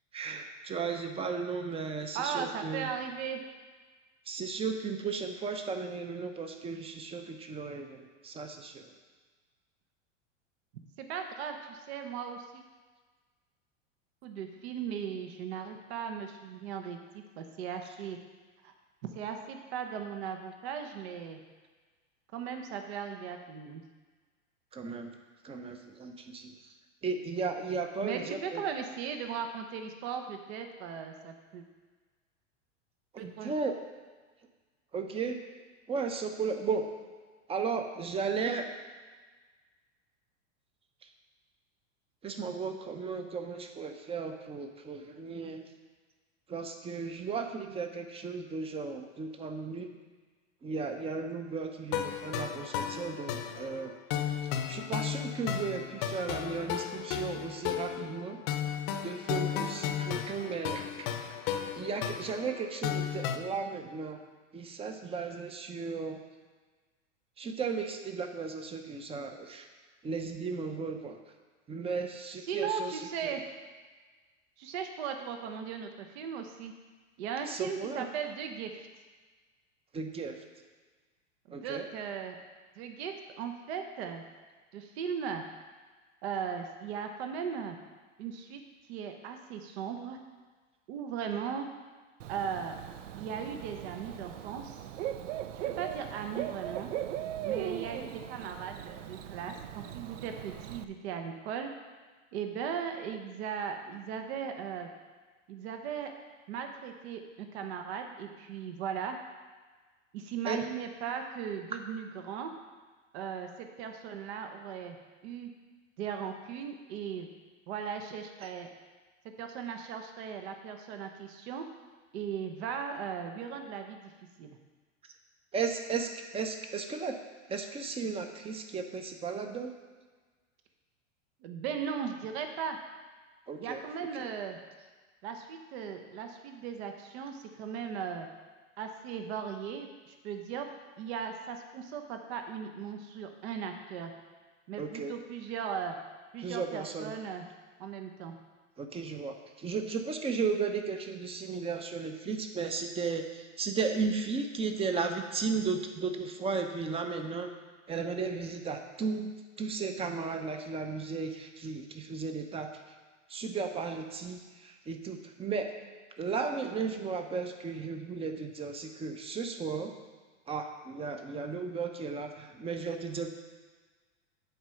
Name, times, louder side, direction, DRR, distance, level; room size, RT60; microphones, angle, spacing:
voice 1, 0.1-2.9 4.3-8.9 24.7-25.1 25.4-26.7 27.0-28.6 33.1-33.8 34.9-35.4 35.9-36.8 37.5-38.7 41.0-41.1 42.2-45.6 46.5-49.9 50.6-53.9 54.7-58.4 59.0-61.1 61.7-64.2 64.5-66.2 67.4-69.7 70.0-71.2 71.7-73.3 77.5-78.1 79.9-80.4 81.5-81.9 110.5-110.6 118.4-118.5 125.5-127.2 127.5-129.7 133.5-133.8 134.1-134.3 144.8-145.1 146.4-147.1 148.8-157.5 157.9-159.3 159.6-162.9 163.3-165.7 166.2-169.9 170.5-173.3, right 5 dB, 15° right, 6 dB, 0.7 m, -35 dB
voice 2, 2.1-3.4 11.0-12.6 14.2-18.2 18.6-18.7 19.1-21.4 22.3-23.8 28.0-31.6 33.2-33.5 72.5-73.4 74.6-76.7 77.2-78.9 81.5-82.4 82.8-84.2 84.7-85.4 86.2-87.8 88.2-88.6 88.9-90.2 90.9-91.7 92.3-92.8 93.2-94.8 95.5-96.9 97.4-101.7 102.3-104.9 105.5-106.1 106.5-109.2 110.1-112.5 113.1-115.0 115.2-115.5 116.0-117.3 117.7-118.7 119.4-121.6 122.1-124.1 124.4-124.6 131.4-132.8 133.6-134.6 135.2-138.3 138.8-140.7 141.0-144.1 144.7-145.9 146.3-147.5 147.8-148.3, right 7 dB, 60° right, 6 dB, 1.0 m, -38 dB
sound 1, 51.9-63.4, left 9 dB, 50° left, 0.8 m, -34 dB
Bird / Cricket, 92.2-100.8, right 11 dB, 75° right, 0.6 m, -39 dB
8.0 x 4.6 x 6.3 m, 1.4 s
hypercardioid pair, 115°, 37 cm